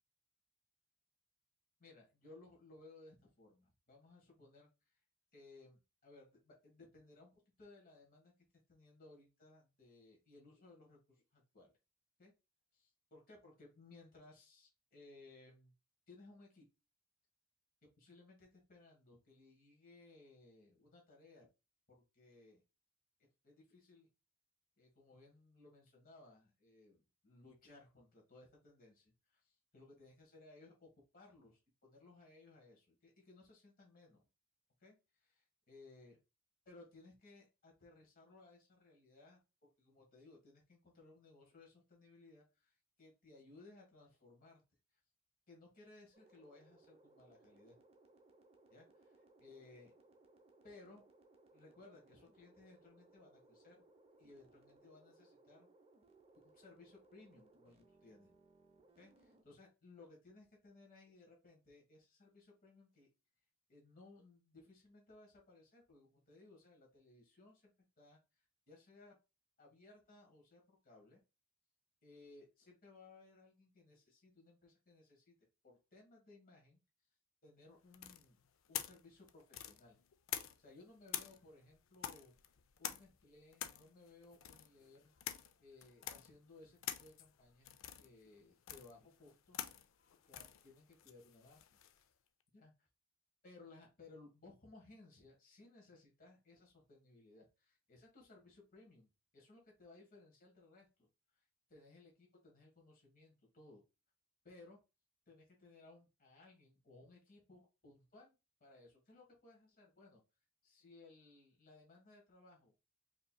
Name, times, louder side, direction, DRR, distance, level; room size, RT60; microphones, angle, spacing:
voice 1, 1.8-4.7 5.3-8.3 8.7-11.7 12.2-12.3 12.7-15.7 16.1-16.7 18.0-21.5 21.9-22.6 23.2-24.1 24.8-34.3 34.8-36.2 36.6-44.6 45.5-47.8 48.7-49.9 50.6-51.0 51.5-53.8 54.2-55.7 56.4-58.3 59.0-63.1 63.7-69.2 69.6-71.2 72.0-75.3 75.6-76.8 77.4-78.4 78.7-80.0 80.6-82.3 82.8-85.1 85.6-89.6 90.2-91.8 92.5-92.7 93.4-101.1 101.4-101.5 101.7-103.8 104.4-104.8 105.3-110.2 110.6-112.7, left 2 dB, 45° left, -1 dB, 1.4 m, -61 dB
sound 1, 46.1-59.4, right 2 dB, 30° right, 0.7 m, -67 dB
sound 2, 77.9-80.8 81.1-92.0, left 11 dB, 65° left, 0.4 m, -47 dB
5.1 x 2.8 x 2.2 m, 0.28 s
head